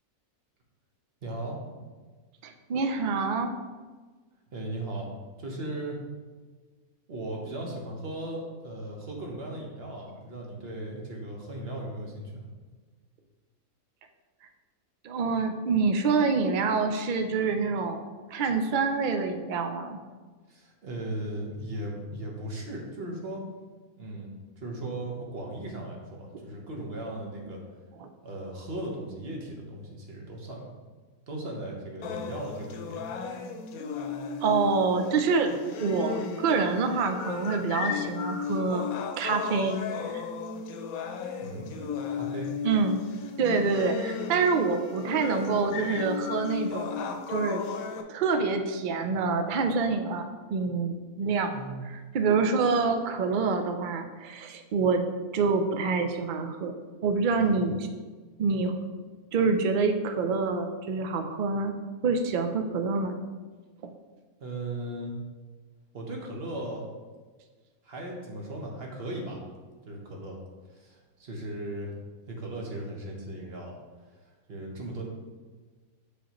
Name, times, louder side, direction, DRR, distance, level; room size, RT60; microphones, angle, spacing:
voice 1, 1.2-1.6 4.5-5.1 5.4-6.0 7.1-12.4 20.5-23.4 24.0-27.6 28.2-30.7 31.3-33.1 41.4-41.7 42.1-42.5 51.5-51.8 57.4-57.7 64.4-65.1 65.9-66.9 67.8-69.4 69.9-70.4 70.7-71.9 72.3-73.8 74.5-75.0, right 1 dB, 45° right, 0 dB, 1.3 m, -37 dB
voice 2, 2.4-3.6 15.0-18.0 18.3-20.0 28.0-28.1 34.4-35.5 35.8-38.9 39.2-40.2 42.6-43.0 43.4-47.0 47.3-47.6 48.1-51.5 51.9-55.1 55.3-56.7 57.0-57.9 58.4-58.8 59.3-61.7 62.0-63.2 63.8-63.9, right 4 dB, 90° right, 6 dB, 0.4 m, -26 dB
sound 1, 32.0-48.0, left 6 dB, 80° left, 1.0 m, -35 dB
6.9 x 5.0 x 3.0 m, 1.4 s
omnidirectional pair, 1.5 m